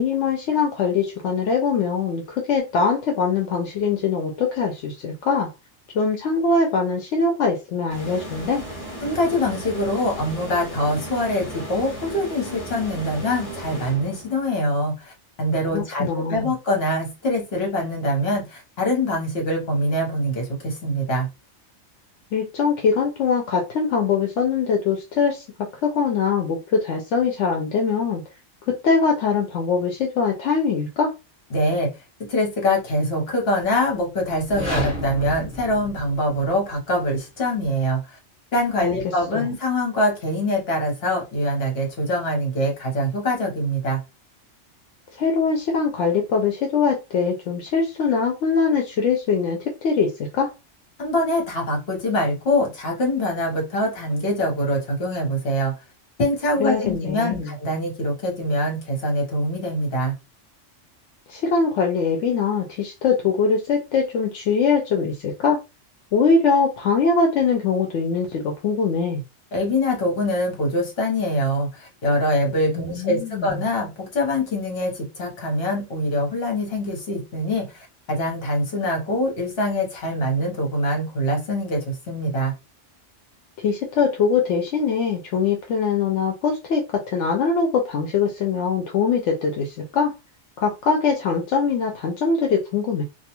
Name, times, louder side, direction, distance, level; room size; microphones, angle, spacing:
voice 1, 0.0-5.5 5.9-8.6 15.7-16.5 22.3-25.4 25.8-28.2 28.7-31.1 38.8-39.0 39.3-39.4 45.1-50.5 56.6-57.5 61.3-65.6 66.1-69.2 72.7-73.6 83.6-90.1 90.6-93.0, left 5 dB, 80° left, 0.9 m, -22 dB
sound 1, 7.9-14.5, right 1 dB, 35° left, 1.1 m, -35 dB
voice 2, 9.0-15.1 15.4-21.3 31.5-31.9 32.3-38.0 38.5-44.0 51.0-55.7 56.2-60.1 69.5-82.5, left 1 dB, 55° left, 1.2 m, -24 dB
sound 2, 34.4-36.5, equal, 10° right, 1.2 m, -30 dB
2.3 x 2.3 x 2.8 m
omnidirectional pair, 1.2 m